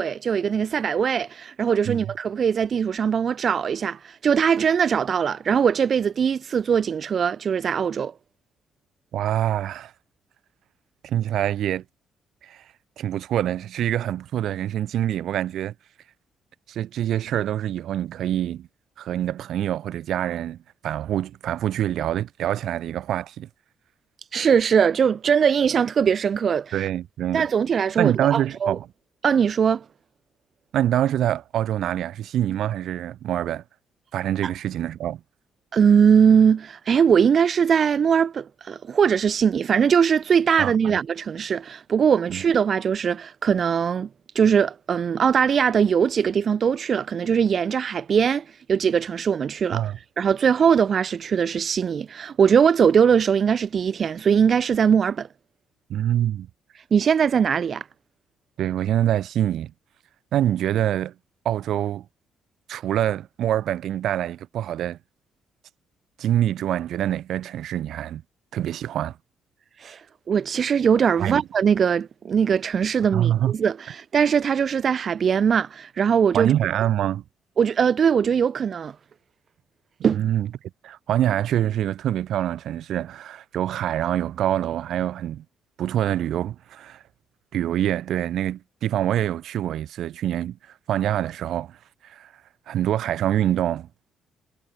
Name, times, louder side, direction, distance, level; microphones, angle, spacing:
voice 1, 0.0-8.1 24.3-26.8 27.3-28.7 29.2-29.8 34.4-34.5 35.7-44.1 44.3-49.8 50.2-55.3 56.9-57.8 69.8-70.0 70.3-73.3 73.6-76.5 77.6-78.9 80.0-80.2, right 7 dB, 55° right, 1.2 m, -21 dB
voice 2, 9.1-9.9 11.0-11.8 12.4-12.6 13.0-15.7 16.7-18.7 19.0-20.6 20.8-23.5 26.7-27.4 28.0-28.8 30.7-33.6 34.1-35.2 40.6-41.0 42.3-42.4 49.7-50.0 55.9-56.5 58.6-59.7 60.3-61.1 61.4-62.0 62.7-65.0 66.2-68.2 68.5-69.2 71.2-71.4 73.1-73.6 76.3-77.2 80.1-80.5 80.8-85.4 85.8-87.0 87.5-90.6 90.9-91.8 92.0-92.3 92.7-93.9, right 11 dB, 70° right, 1.5 m, -25 dB
supercardioid pair, 65°, 0 cm